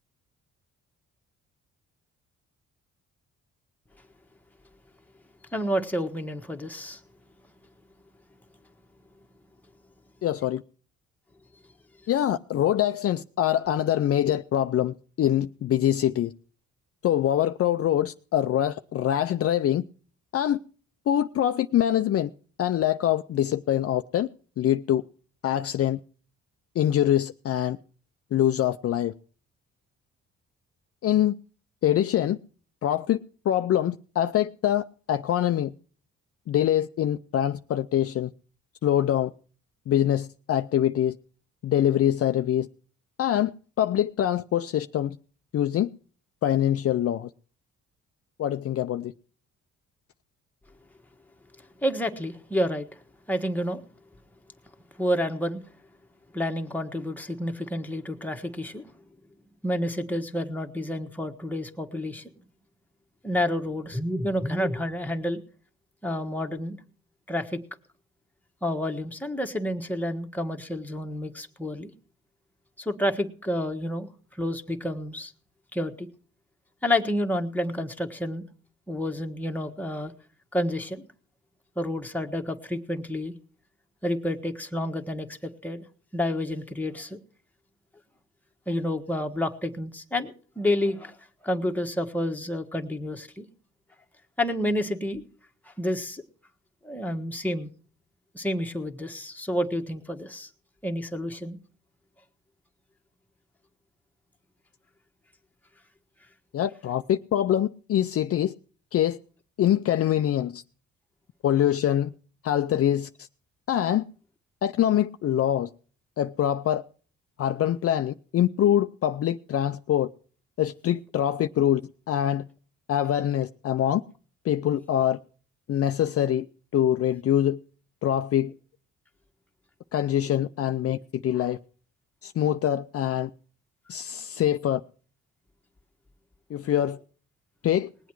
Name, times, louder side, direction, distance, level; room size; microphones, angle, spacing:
voice 1, 5.5-7.0 51.8-52.9 53.3-53.8 55.0-55.6 56.3-58.8 59.6-62.3 63.2-65.4 66.0-66.8 67.3-67.6 68.6-71.9 72.8-74.1 74.4-75.3 75.7-76.1 76.8-78.4 78.9-80.1 80.5-81.1 81.8-83.3 84.0-85.8 86.1-87.2 88.7-91.1 91.4-93.5 94.4-95.2 95.8-96.2 96.8-97.7 98.3-100.5 100.8-101.6, left 1 dB, 5° left, 1.4 m, -29 dB
voice 2, 10.2-10.6 12.1-16.3 17.0-19.8 20.3-20.6 21.1-22.3 22.6-24.3 24.6-25.0 25.4-26.0 26.8-27.8 28.3-29.1 31.0-31.4 31.8-32.4 32.8-33.2 33.5-35.7 36.5-38.3 38.8-39.3 39.9-41.2 41.6-42.7 43.2-43.5 43.8-45.2 45.5-45.9 46.4-47.3 48.4-49.1 106.5-108.5 108.9-109.2 109.6-110.6 111.4-112.1 112.4-113.3 113.7-114.0 114.6-115.7 116.2-116.8 117.4-120.1 120.6-121.8 122.1-122.5 122.9-124.0 124.4-125.2 125.7-126.5 126.7-127.6 128.0-128.5 129.9-131.6 132.2-133.3 133.9-134.8 136.5-137.0 137.6-137.9, left 11 dB, 50° left, 0.5 m, -24 dB
20.0 x 8.2 x 4.6 m
cardioid pair, 90°, 30 cm